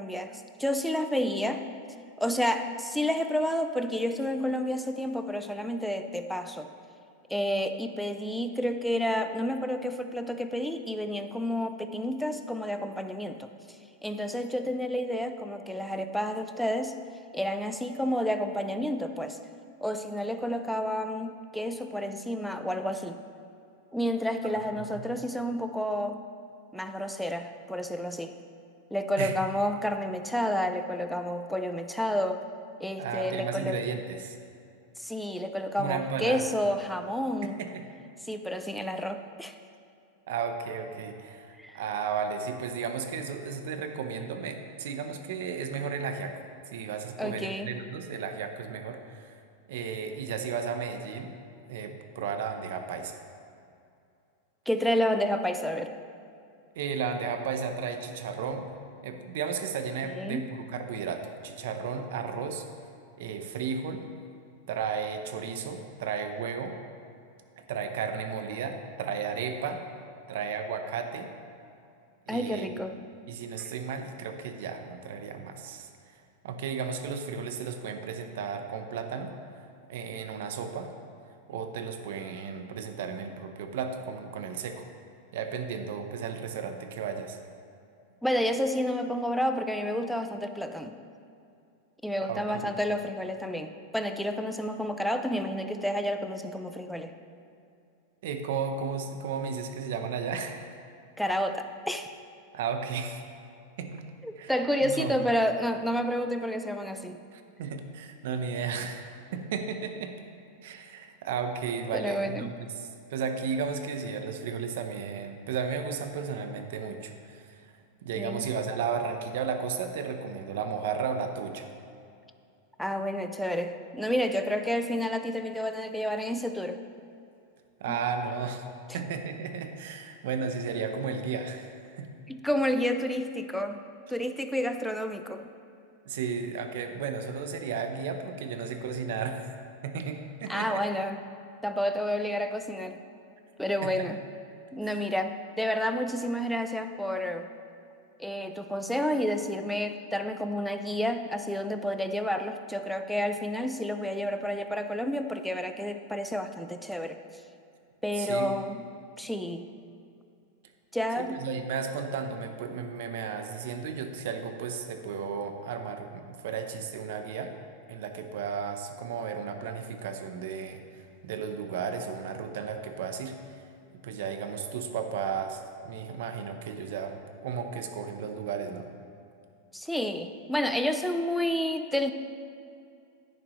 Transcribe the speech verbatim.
Yo sí las veía, o sea, sí las he probado porque yo estuve en Colombia hace tiempo, pero solamente de, de paso. Eh, y pedí, creo que era, no me acuerdo qué fue el plato que pedí, y venían como pequeñitas, como de acompañamiento. Entonces yo tenía la idea como que las arepas de ustedes eran así como de acompañamiento, pues. O si no, le colocaban queso por encima o algo así. Mientras que las de nosotros sí son un poco más groseras, por decirlo así. Le colocamos carne mechada, le colocamos pollo mechado, este, Ah, tiene le más colo- ingredientes. sí, le Una colocamos empanada. queso, jamón, sí, pero sin el arroz. Ah, ok, ok. Ah, vale, sí, pues digamos que eso, eso te recomiendo. Me, sí, digamos que es mejor el ajiaco. Si vas a Ok, escoger entre los dos, el ajiaco es mejor. Eh, y ya si vas a Medellín, eh, prueba la bandeja paisa. ¿qué trae la bandeja paisa? A ver. Eh, la bandeja paisa trae chicharrón, eh, digamos que está llena de, de puro Ok, carbohidrato. Chicharrón, arroz, eh, frijol, trae chorizo, trae huevo, trae carne molida, trae arepa, trae aguacate. ay, qué rico. Y, y si no estoy mal, creo que ya no traería más. Aunque digamos que los frijoles te los pueden presentar con plátano eh, en una sopa o te los pueden presentar en el propio plato con, con el seco, ya dependiendo pues al restaurante que vayas. Bueno, yo sé si no me pongo bravo porque a mí me gusta bastante el plátano. Y me gustan Ok. bastante los frijoles también. Bueno, aquí los conocemos como caraotas, me imagino que ustedes allá lo conocen como frijoles. Eh, ¿cómo, cómo, cómo me dices que se llaman allá? Caraota. Ah, ok. Está curiosito, No, pero no, no me pregunten por qué se llaman así. no, ni idea. Ah, ok, Pero vale. bueno. No, pues, pues aquí digamos que sí, los frijoles también, pues a mí me gustan personalmente mucho. Ya digamos, si vas a Sí. la Barranquilla o la costa, te recomiendo la mojarra o la tucha. Ah, bueno, chévere. No, mira, yo creo que al final a ti también te voy a tener que llevar en ese tour. Ah, no. Bueno, sí sería como el guía. Como el guía turístico, turístico y gastronómico. Sí, aunque bueno, solo sería guía porque yo no sé cocinar. Ah, bueno, tampoco te voy a obligar a cocinar. Pero bueno, no, mira, de verdad muchísimas gracias por eh, tus consejos y decirme, darme como una guía así donde podría llevarlos. Yo creo que al final sí los voy a llevar para allá para Colombia porque verá que parece bastante chévere. Sí, Pero sí, sí, pues ya, ahí me vas contando, me, pu- me, me, me vas diciendo y yo si algo pues te puedo armar un- fuera de chiste una guía en la que puedas como ver una planificación de, de los lugares o una ruta en la que puedas ir. Y pues ya digamos tus papás, me imagino que ellos ya como que escogen los lugares, ¿no? sí. Bueno, ellos son muy del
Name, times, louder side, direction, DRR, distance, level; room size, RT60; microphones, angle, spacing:
voice 1, 0.0-1.7 2.2-6.7 7.3-13.5 14.0-16.9 17.3-19.4 19.8-23.2 23.9-26.2 26.7-28.3 28.9-32.4 32.8-33.8 35.0-37.6 38.3-39.6 41.6-41.8 47.2-47.7 54.7-55.9 60.0-60.5 72.3-72.9 88.2-90.9 92.0-97.1 101.2-102.1 104.2-107.2 111.9-112.5 118.1-118.4 122.8-126.8 127.9-128.0 132.3-133.8 134.1-135.5 140.5-141.2 141.6-143.0 143.6-144.2 144.7-147.5 148.2-157.2 158.0-158.9 159.2-159.7 160.9-161.4 179.7-182.1, equal, ahead, 7 dB, 0.4 m, -30 dB
voice 2, 33.0-34.4 35.8-36.5 37.4-37.9 40.3-46.4 46.7-49.4 49.7-51.3 51.7-53.2 56.7-58.7 59.0-62.7 63.2-64.1 64.7-66.8 67.7-69.8 70.3-71.3 72.3-72.7 73.3-75.9 76.4-79.4 79.9-80.9 81.5-84.9 85.3-87.4 92.2-92.7 98.2-100.7 102.5-103.2 103.8-104.1 104.4-104.5 104.8-105.2 107.3-110.1 110.6-117.6 118.0-121.7 127.8-128.6 128.9-132.1 136.1-139.5 139.8-140.9 143.8-144.1 144.8-145.1 158.2-158.5 161.2-167.5 167.9-173.3 174.0-177.2 177.4-178.9, right 6 dB, 70° right, 7 dB, 0.8 m, -34 dB
10.5 x 9.1 x 3.2 m, 2.5 s
supercardioid pair, 150°, 0 cm